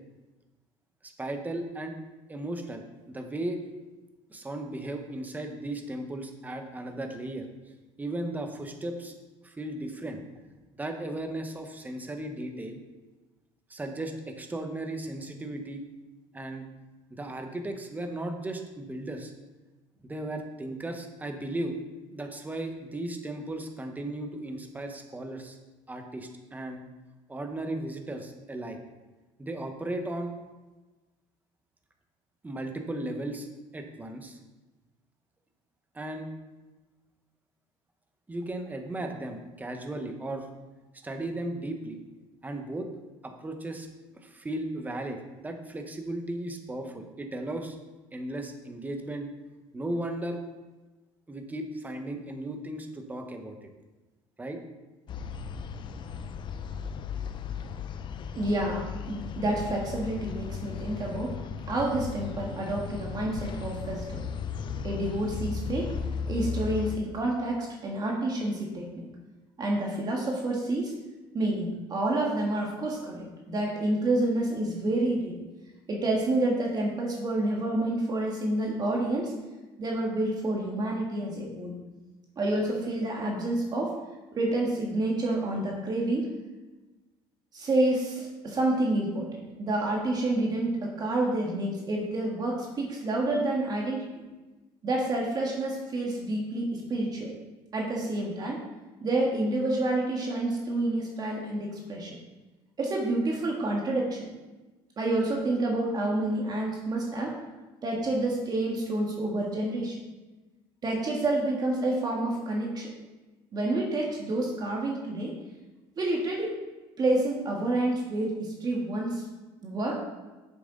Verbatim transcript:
spiritual and emotional. The way sound behave inside these temples add another layer. Even the footsteps feel different. That awareness of sensory detail suggests extraordinary sensitivity, and the architects were not just builders, they were thinkers, I believe. That's why these temples continue to inspire scholars, artists, and ordinary visitors alike. They operate on multiple levels at once, and you can admire them casually or study them deeply, and both approaches feel valid. That flexibility is powerful. It allows endless engagement. No wonder we keep finding a new things to talk about it, right? Yeah, that flexibility makes me think about how this temple adopted a mindset of wisdom. A devotee speak, a historian see context, an artisan see technique, and the philosopher sees meaning. All of them are, of course, correct. That inclusiveness is very real. It tells me that the temples were never meant for a single audience, they were built for humanity as a whole. I also feel the absence of written signature on the craving says something important. The artisan didn't uh, carve their names, yet their work speaks louder than identity. That selflessness feels deeply spiritual. At the same time, their individuality shines through in a style and expression. It's a beautiful contradiction. I also think about how many ants must have touched the same stones over generation. Touch itself becomes a form of connection. When we touch those carvings today, we literally placing our hands where history once were.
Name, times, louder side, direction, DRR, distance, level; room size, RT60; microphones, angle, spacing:
voice 1, 1.0-1.9 2.3-3.6 4.3-7.5 8.0-9.1 9.4-10.2 10.8-12.8 13.7-15.8 16.3-16.7 17.1-19.3 20.0-21.8 22.1-25.6 25.9-26.8 27.3-28.8 29.4-30.3 32.4-33.5 33.7-34.4 35.9-36.3 38.3-40.5 41.0-42.0 42.4-42.9 43.2-43.9 44.1-47.8 48.1-49.3 49.7-50.4 51.3-53.7 54.4-54.6, right 1 dB, 15° right, 4 dB, 1.3 m, -36 dB
sound 1, 55.1-67.0, left 6 dB, 40° left, 0.6 m, -36 dB
voice 2, 58.3-61.4 61.7-64.2 64.8-65.9 66.3-69.1 69.6-70.9 71.3-75.4 75.9-79.3 79.8-81.7 82.4-83.9 84.3-86.3 87.5-94.0 94.8-97.3 97.7-98.6 99.0-102.2 102.8-104.3 105.0-107.4 107.8-110.0 110.8-112.9 113.5-115.4 116.0-116.6 117.0-119.2 119.6-120.0, right 2 dB, 35° right, -1 dB, 1.9 m, -28 dB
9.2 x 7.2 x 4.0 m, 1.2 s
supercardioid pair, 110°, 12 cm